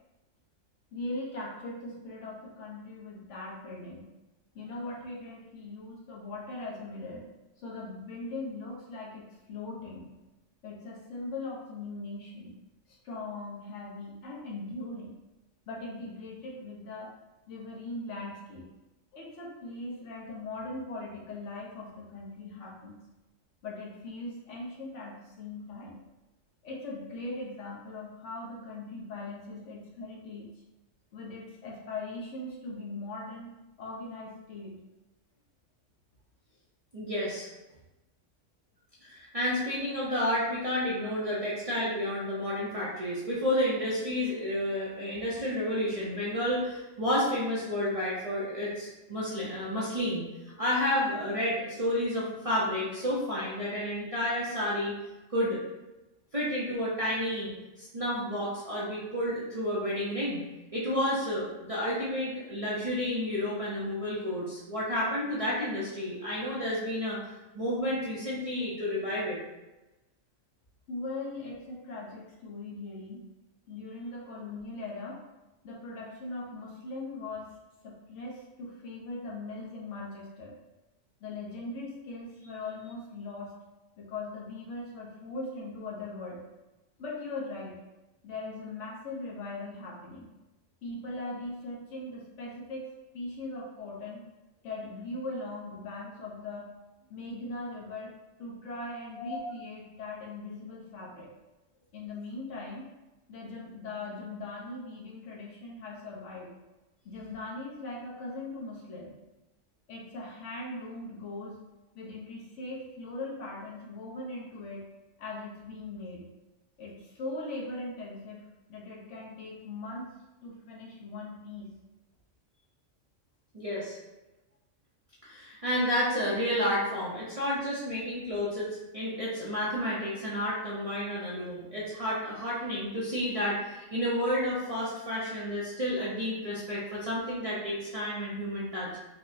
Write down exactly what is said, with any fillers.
really captured the spirit of the country with that building. You know what he did? He used the water as a mirror, so the building looks like it's floating. It's a symbol of the new nation, strong, heavy, and enduring, but integrated with the riverine landscape. It's a place where the modern political life of the country happens, but it feels ancient at the same time. It's a great example of how the country balances its heritage with its aspirations to be modern, organized state. Yes. And speaking of the art, we can't ignore the textile beyond the modern factories. Before the industries, uh, industrial revolution, Bengal was famous worldwide for its muslin. Uh, muslin. I have uh, read stories of fabric so fine that an entire sari could fit into a tiny snuff box or be pulled through a wedding ring. It was uh, the ultimate luxury in Europe and the Mughal courts. What happened to that industry? I know there's been a movement recently to revive it. Well, it's a tragic story, really. During the colonial era, the production of muslin was suppressed to favor the mills in Manchester. The legendary skills were almost lost because the weavers were forced into other work. But you are right, there is a massive revival happening. People are researching the specific species of cotton that grew along the banks of the Meghna River to try and recreate that invisible fabric. In the meantime, the, Jam- the Jamdani weaving tradition has survived. Jamdani is like a cousin to muslin. It's a hand loomed gauze with intricate floral patterns woven into it as it's being made. It's so labor intensive that it can take months to finish one piece. Yes. And that's a real art form. It's not just making clothes, it's in it's mathematics and art combined on a loom. It's heart, heartening to see that in a world of fast fashion there's still a deep respect for something that takes time and human touch.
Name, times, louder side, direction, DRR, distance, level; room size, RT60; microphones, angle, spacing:
voice 1, 0.9-4.0 4.5-7.3 7.6-10.1 10.6-12.6 12.9-15.2 15.7-17.1 17.5-18.7 19.1-23.0 23.6-26.0 26.6-30.5 31.1-34.8 70.9-73.3 73.7-75.2 75.6-77.5 77.8-80.5 81.2-83.5 84.0-86.4 87.0-87.8 88.2-90.3 90.8-94.3 94.6-96.7 97.1-98.1 98.4-101.3 101.9-102.8 103.3-106.5 107.0-109.1 109.9-111.6 111.9-114.8 115.2-116.3 116.8-120.1 120.4-121.7, left 2 dB, 70° left, -3 dB, 1.1 m, -40 dB
voice 2, 36.9-37.5 39.0-50.3 50.6-54.9 55.3-55.6 56.3-57.5 57.8-60.4 60.7-67.2 67.5-69.4 99.1-99.4 123.5-124.0 125.2-138.9, left 1 dB, 40° right, -9 dB, 0.5 m, -31 dB
4.5 x 2.1 x 2.6 m, 1.0 s
omnidirectional pair, 1.3 m